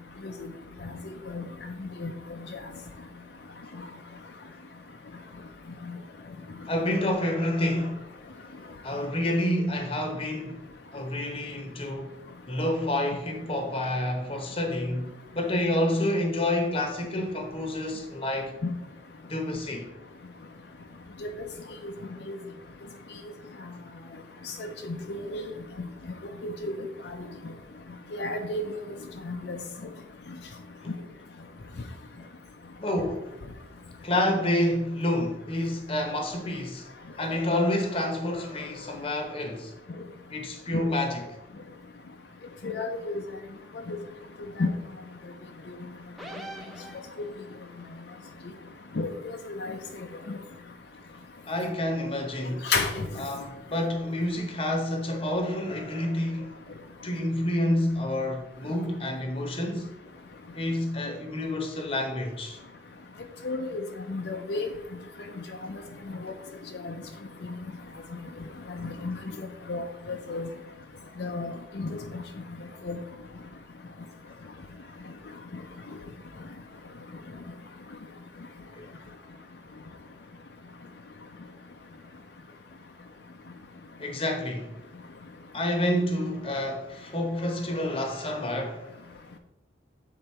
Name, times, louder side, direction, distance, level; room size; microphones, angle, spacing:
voice 1, 1.8-2.1 18.6-18.7 21.2-21.3 22.3-22.4 24.6-25.4 26.4-26.8 28.1-28.6 29.2-29.6 40.7-40.8 42.6-43.2 43.9-44.0 44.6-44.7 49.0-49.8 50.3-50.4 52.6-53.1 63.4-64.7 66.2-66.3 66.8-66.9 68.7-69.2 69.7-70.5 71.2-72.0 72.9-73.0, left 3 dB, 65° left, 0.5 m, -31 dB
voice 2, 6.6-10.6 10.9-12.2 12.5-18.5 19.3-19.9 32.8-33.3 34.0-39.7 40.3-41.2 51.5-52.7 53.2-56.6 57.0-60.0 60.5-62.6 78.7-78.9 84.0-84.7 85.5-89.4, left 1 dB, 30° left, 0.9 m, -29 dB
sound 1, 46.2-47.6, right 1 dB, ahead, 0.6 m, -43 dB
7.9 x 3.9 x 4.4 m
head